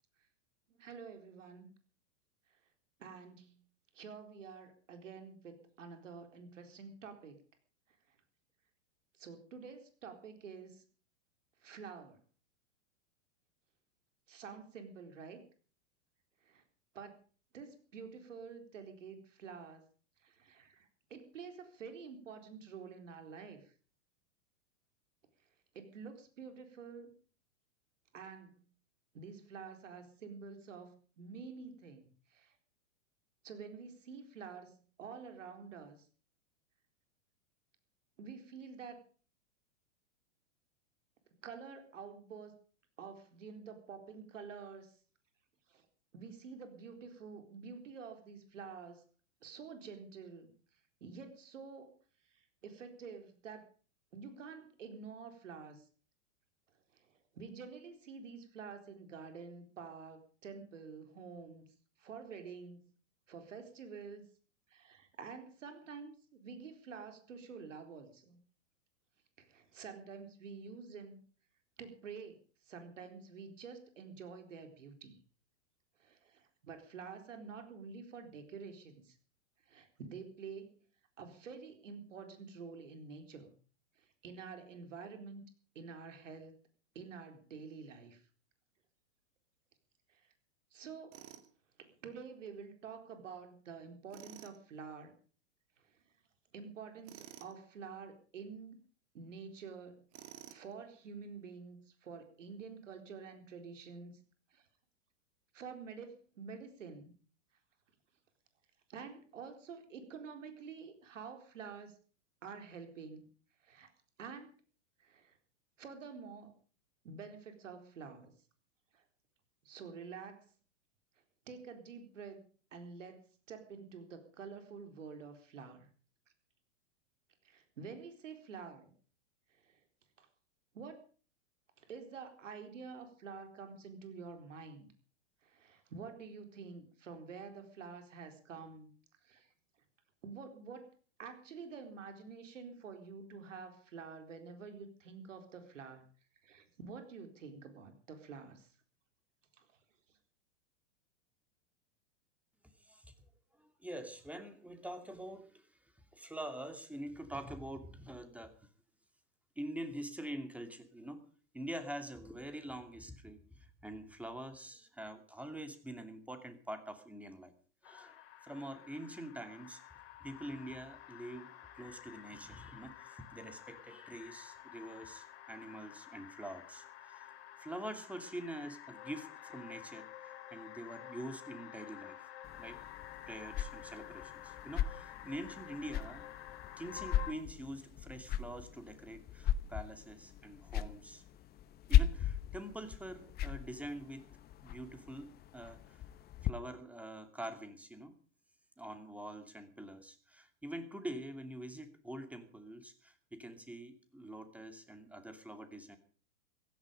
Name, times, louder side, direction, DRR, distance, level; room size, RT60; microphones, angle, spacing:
voice 1, 0.7-1.7 3.0-3.6 3.9-7.4 9.2-10.8 11.6-12.2 14.3-15.4 16.4-16.6 16.9-17.2 17.5-19.8 20.2-23.7 25.7-27.1 28.1-28.7 29.1-32.6 33.4-36.1 38.2-39.0 41.4-42.5 43.0-45.0 45.7-45.9 46.1-49.0 49.4-50.5 51.0-51.9 52.3-53.7 54.1-55.8 56.9-57.1 57.3-61.7 62.0-62.9 63.3-64.2 64.7-68.4 69.4-71.2 71.8-72.4 72.7-75.2 76.0-79.2 79.7-80.8 81.2-83.5 84.0-85.4 85.7-86.6 86.9-88.2 90.1-90.3 90.7-91.1 91.8-95.1 95.8-95.9 96.5-98.8 99.1-100.0 100.5-104.1 104.5-104.7 105.5-107.1 108.9-112.0 112.4-113.3 113.6-113.9 114.2-114.5 115.0-115.4 115.8-116.5 117.0-118.3 118.9-119.0 119.6-120.5 121.5-122.4 122.7-125.9 127.4-128.9 129.5-129.8 130.2-130.3 130.7-131.0 131.8-134.9 135.4-138.9 139.2-139.5 140.2-140.9 141.2-146.0 146.4-148.7 149.6-149.7, right 5 dB, 75° right, 7 dB, 4.2 m, -49 dB
Tools, 91.1-91.5 94.1-94.6 97.0-97.5 100.1-100.7, right 12 dB, 35° right, 2.2 m, -52 dB
voice 2, 152.8-153.3 153.6-155.6 156.1-158.5 159.6-161.2 161.5-167.5 167.8-169.8 170.2-171.5 171.7-177.3 177.6-182.2 182.6-182.8 183.2-186.3 186.8-191.2 191.9-194.2 194.6-196.0 196.4-198.2 198.8-206.0, right 1 dB, 5° right, 8 dB, 2.7 m, -45 dB
sound 1, 167.8-187.3, left 12 dB, 55° left, 3.1 m, -51 dB
sound 2, 182.4-196.5, left 10 dB, 25° left, 1.0 m, -37 dB
16.5 x 15.0 x 5.2 m, 0.41 s
hypercardioid pair, 115°, 38 cm